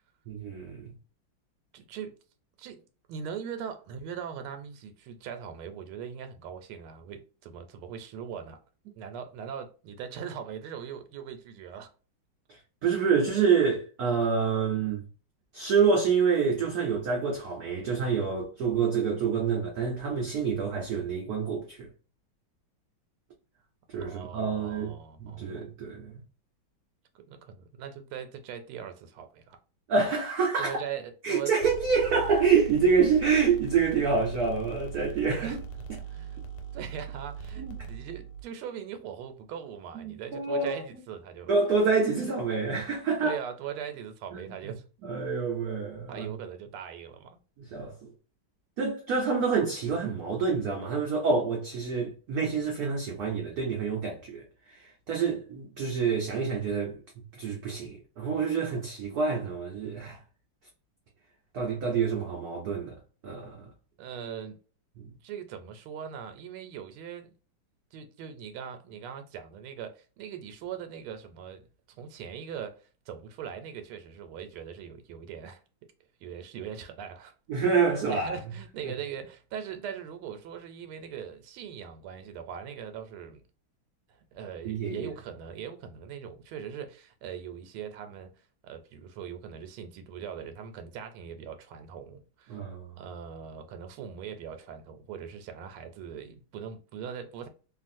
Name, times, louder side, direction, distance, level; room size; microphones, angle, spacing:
voice 1, 0.3-0.9 12.5-15.0 15.5-21.9 23.9-26.2 29.9-30.8 31.2-35.6 37.6-37.7 39.9-40.8 41.5-43.4 44.3-44.8 45.0-46.3 47.6-47.9 48.8-60.2 61.5-63.0 63.2-63.7 65.0-65.1 77.5-78.4 78.8-78.9 84.6-85.1 92.5-92.9, right 5 dB, 70° right, 0.9 m, -27 dB
voice 2, 1.7-2.1 2.6-2.8 3.1-8.6 8.9-11.9 24.0-25.7 27.3-29.6 30.6-31.5 35.4-35.6 36.1-36.4 36.7-41.5 43.2-44.8 46.1-47.4 64.0-64.6 65.2-67.3 67.9-71.7 72.0-75.6 76.2-77.3 78.1-83.4 84.1-92.6 93.0-97.5, right 8 dB, 90° right, 1.5 m, -40 dB
sound 1, 31.6-38.4, right 7 dB, 85° left, 1.6 m, -40 dB
3.2 x 2.4 x 2.5 m
omnidirectional pair, 2.3 m